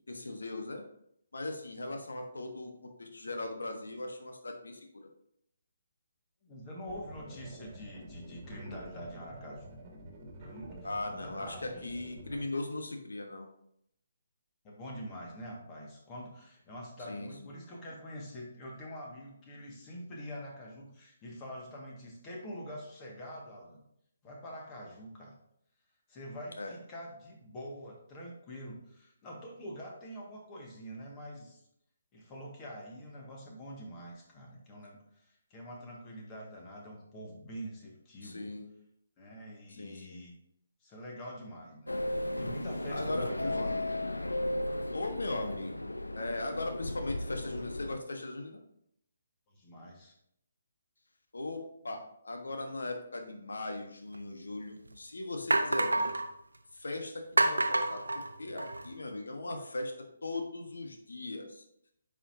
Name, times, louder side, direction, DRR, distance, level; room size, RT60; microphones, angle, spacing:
voice 1, 0.1-0.8 1.3-2.7 3.0-4.9 10.8-13.5 17.1-17.5 26.6-26.7 38.2-38.7 39.7-40.2 42.9-44.0 44.9-48.6 51.3-56.1 56.7-58.0 58.4-59.9 60.2-61.6, left 2 dB, 70° left, 4 dB, 1.2 m, -38 dB
voice 2, 6.4-9.7 10.4-10.9 11.2-11.9 14.6-23.8 24.2-25.3 26.1-31.6 32.1-38.5 39.2-40.3 40.8-43.7 49.5-50.1, equal, 25° left, -2 dB, 1.7 m, -45 dB
sound 1, 6.9-12.4, right 2 dB, 30° right, 1.7 m, -48 dB
sound 2, 41.9-48.0, left 1 dB, 85° left, 0.5 m, -35 dB
sound 3, 54.1-54.2 54.9-55.0 55.5-56.3 57.4-58.9, right 2 dB, 80° right, 0.7 m, -28 dB
8.6 x 4.9 x 2.7 m, 0.74 s
figure-of-eight pair, 140°, 0 cm